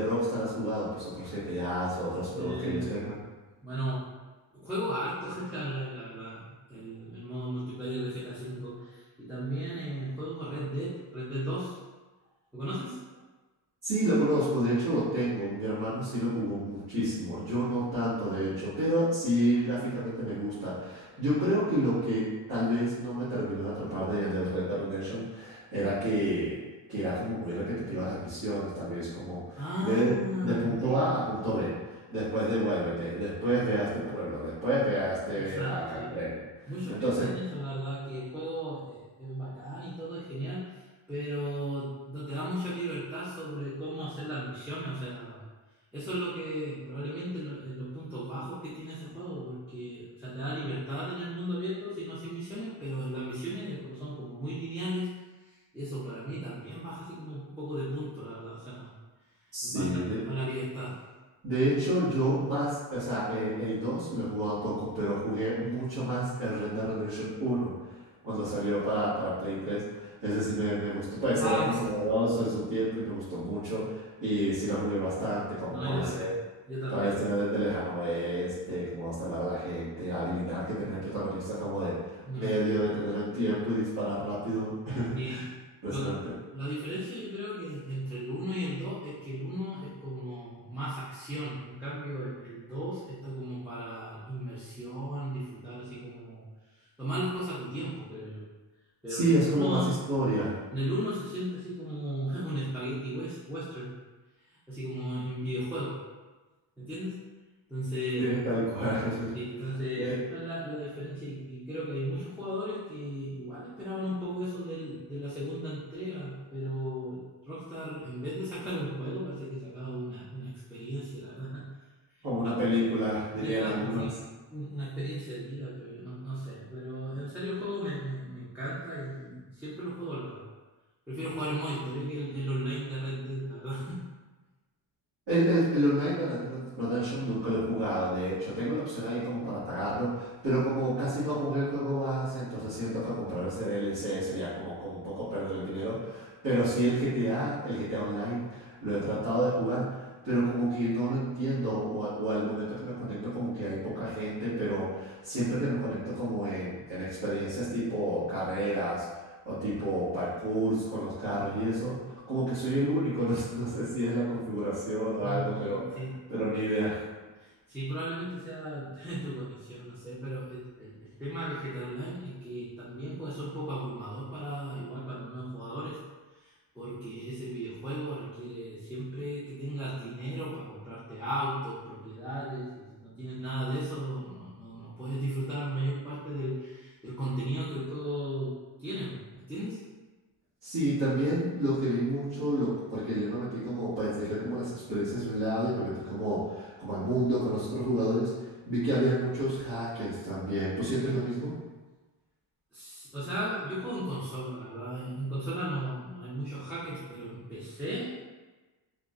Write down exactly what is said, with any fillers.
Rockstar has jugado, pues otros G T As o otros juegos que Eh, mencionan. bueno, juego harto G T A Online, la verdad. El, el modo multiplayer de G T A cinco. Y también eh, juego Red Dead, Red Dead dos. ¿Lo conoces? Sí, lo conozco, de hecho lo tengo. Mi hermano sí lo jugó muchísimo. Yo no tanto, de hecho, pero sí gráficamente me gusta. Yo creo que lo que tal vez no me terminó de atrapar de, de Red Dead Redemption era que, que era como muy repetitiva las misiones, tal vez como de, de Ah, punto A a punto B. Después devuélvete, después ve a este pueblo, después ve a este acá, exacto. ven. Muchos piensan Entonces, eso, la verdad, que el juego eh, es bacán y todo es genial, pero no te da mucha libertad sobre cómo hacer las misiones. O sea, eso es lo que probablemente lo- eh, los puntos bajos que tiene ese juego, porque, o sea, te da libertad en el mundo abierto, sino sin misiones, pero las misiones son como muy lineales y eso para mí también baja así como un poco de punto, la verdad, o sea, en base sí, a, a la de, libertad. de hecho yo más, o sea, el, el dos lo he jugado poco, pero jugué mucho más el Red Dead Redemption uno cuando salió para, para Play tres. Ese sí me, me gustó, parecía Ah, muy novedoso en su tiempo y me gustó mucho. Y sí lo jugué bastante, como no, yo, conocer yo toda la también. historia del, del lejano oeste, cómo se hablaba la gente, la habilidad que tenía el protagonista como de Mm. medio de tener el tiempo y disparar rápido. Y lo- Impresionante. la diferencia yo creo que entre el uno y el dos es que el uno es como más acción, en cambio el, el dos está como para inmersión, disfrutar así como tomar las cosas a tu tiempo, creo yo. Pero en Sí, el es como más uno historia. en el uno se siente así como un spaghetti wes- western, así como en videojuego, ¿entiendes? Entonces, Sí, tal cual. sí, entonces esa es De- la, la diferencia y, y creo que hay muchos jugadores que igual esperaban un poco eso del- de la segunda entrega, pero Rockstar en vez de sacar un juego parece que ha sacado una, una experiencia, la verdad. Como una película, dirían Exacto, sí, algunos. un- una experiencia de vida, creo yo, no, no sé, pero en serio el juego me, me, me encanta y siempre lo juego, la verdad. Prefiero jugar el modo historia que el, el online de Red Dead, la verdad. El, el, el online de Red Dead Redemption nunca lo he jugado, de hecho, tengo la opción ahí como para pagarlo, pero como casi no jugué el juego base, entonces siento que comprar ese D L C sería como, como un poco perder el dinero. Pero sí el G T A, el G T A Online, lo he tratado de jugar, pero como que no lo entiendo, o, a- o al momento que me conecto como que hay poca gente, pero siempre que me conecto como en, en experiencias tipo carreras o tipo parkours con los carros y eso, como que soy el único, no, sé no sé si es la configuración o algo, pero, Mm, sí. pero ni idea. Sí, probablemente sea tu conexión, no sé, pero el, el- el tema de G T A Online es que también puede ser un poco abrumador para, igual para nuevos jugadores, porque ese videojuego requiere siempre que tengas dinero para comprarte autos, propiedades, y si no tienes nada de eso, no, no, no puedes disfrutar mayor parte del, del contenido que el juego tiene, ¿entiendes? Sí, también lo que vi mucho, lo, porque yo me metí como para decirle como las experiencias de un lado y me metí como, como al mundo con los otros jugadores, vi que había muchos hackers también. ¿Tú sientes lo mismo? S- O sea, yo juego en consola, la verdad. En, en consola no, no hay muchos hackers, pero en P C.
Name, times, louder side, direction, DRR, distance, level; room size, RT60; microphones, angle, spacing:
voice 1, 0.0-3.1 13.8-22.2 22.5-26.6 26.9-30.1 30.4-31.7 32.1-37.3 59.5-60.2 61.4-68.0 68.2-76.3 76.9-85.4 85.8-86.3 99.1-100.6 108.2-109.3 109.9-110.2 122.2-124.0 135.3-165.8 166.3-167.0 190.6-201.5, right 1 dB, 60° right, -14 dB, 1.5 m, -30 dB
voice 2, 2.3-3.1 3.6-4.0 4.5-6.4 6.7-11.8 12.5-13.0 29.6-31.0 31.4-31.6 35.4-36.1 36.7-45.4 45.9-55.1 55.4-58.9 59.6-61.0 71.3-71.9 75.7-76.3 76.7-77.2 82.2-82.6 85.1-85.4 85.9-86.2 86.5-96.4 97.0-98.4 99.0-99.9 100.7-103.9 104.7-106.0 106.8-107.2 107.7-108.3 109.3-121.7 123.4-124.1 124.5-130.4 131.1-134.0 165.2-166.1 167.4-170.9 171.2-176.0 176.4-188.5 188.8-189.8 202.7-208.2, right 1 dB, 5° right, -12 dB, 0.6 m, -36 dB
3.6 x 2.2 x 2.4 m, 1.2 s
wide cardioid pair, 145°, 48 cm